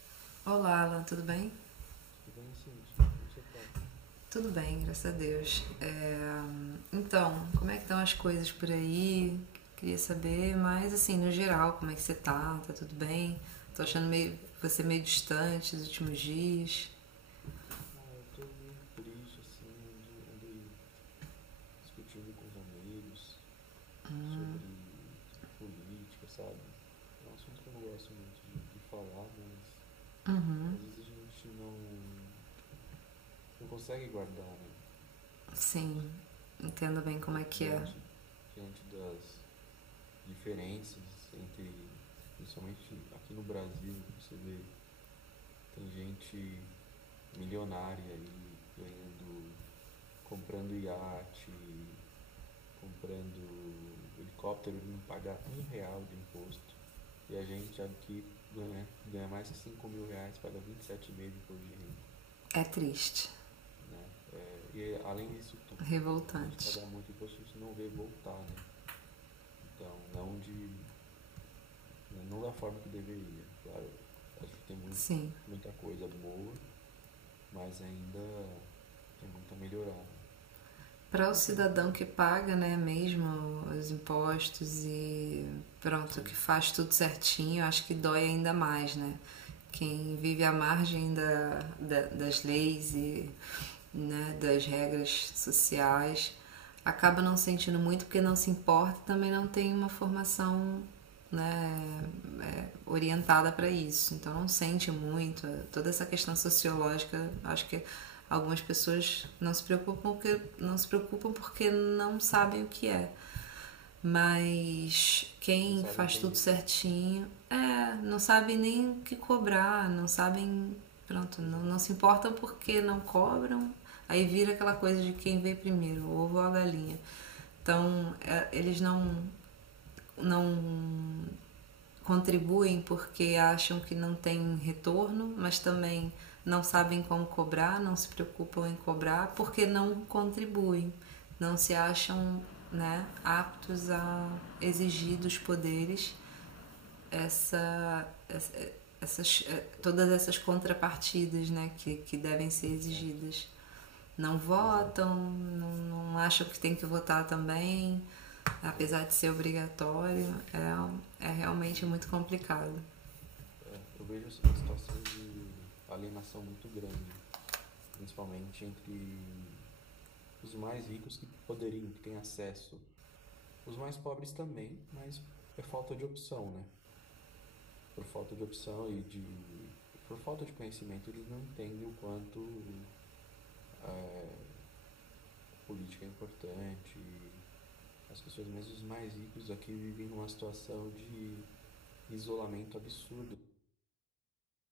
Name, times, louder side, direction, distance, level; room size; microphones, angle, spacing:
voice 1, 0.5-1.5 3.0-3.2 4.3-9.4 9.8-13.4 13.8-14.4 14.6-16.9 24.1-24.6 30.3-30.8 35.6-36.2 36.6-37.9 62.5-63.3 65.8-66.8 75.1-75.3 81.1-89.2 89.8-96.3 96.9-100.9 101.3-113.7 114.0-120.8 121.1-123.8 124.1-127.3 127.7-129.3 130.2-131.4 132.1-136.1 136.5-140.9 141.4-142.5 142.7-146.1 147.1-148.7 149.0-153.4 154.2-158.1 158.5-162.8 164.4-164.7 165.0-165.2 167.5-167.6, right 7 dB, 40° right, 0.6 m, -32 dB
voice 2, 2.2-2.9 3.2-3.7 13.8-14.1 14.4-14.5 17.9-20.8 21.8-23.4 24.2-26.8 27.2-29.8 30.7-32.5 33.6-34.8 35.5-36.0 37.0-38.1 38.5-39.4 40.2-42.0 42.4-44.8 45.7-46.8 47.3-49.6 50.3-52.0 52.8-56.6 57.3-62.0 63.8-68.7 69.6-71.0 72.1-74.0 74.4-75.1 75.5-76.7 77.5-78.7 79.2-80.3 81.3-82.0 86.1-86.4 89.8-90.0 115.7-116.9 121.4-121.7 152.7-153.2 154.6-154.9 158.6-159.0 161.6-162.1 163.6-167.2 167.9-169.7 170.4-172.8 173.7-175.3 175.6-176.7 178.0-182.9 183.7-184.6 185.7-187.5 188.1-191.5 192.1-193.4, equal, ahead, 2.3 m, -48 dB
sound 1, 142.4-147.4, left 6 dB, 35° left, 0.7 m, -51 dB
14.5 x 5.3 x 8.8 m
cardioid pair, 60°, 42 cm